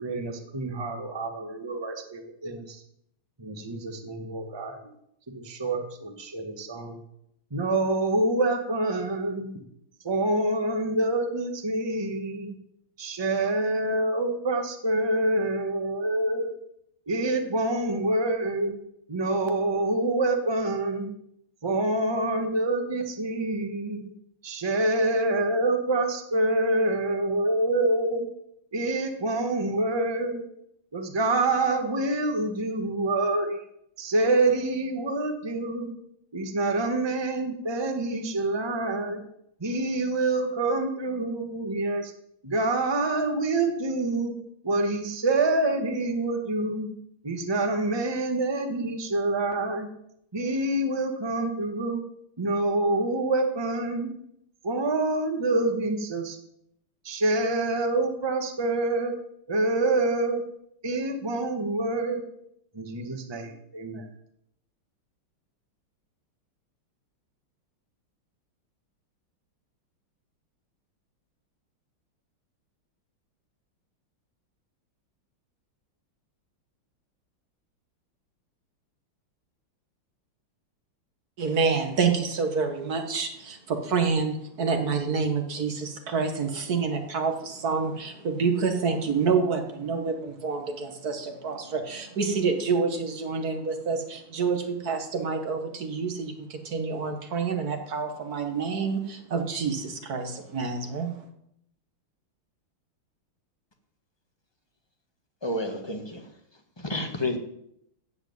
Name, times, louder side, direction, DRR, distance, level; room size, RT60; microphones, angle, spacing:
voice 1, 0.0-2.8 3.4-4.8 5.3-7.0 7.5-9.5 10.0-12.5 13.0-16.5 17.1-18.8 19.1-21.1 21.6-24.1 24.4-28.3 28.7-30.4 30.9-33.6 34.0-35.9 36.3-39.2 39.6-42.1 42.4-44.3 44.6-46.9 47.2-49.9 50.3-52.0 52.4-54.1 54.6-56.4 57.0-59.1 59.5-60.4 60.8-62.2 62.7-64.0, right 2 dB, 15° right, 5 dB, 1.2 m, -26 dB
voice 2, 81.4-101.1, right 5 dB, 50° right, 5 dB, 2.0 m, -28 dB
voice 3, 105.4-106.3 106.8-107.4, left 1 dB, 15° left, 4 dB, 1.3 m, -30 dB
14.5 x 5.0 x 9.3 m, 0.74 s
omnidirectional pair, 2.3 m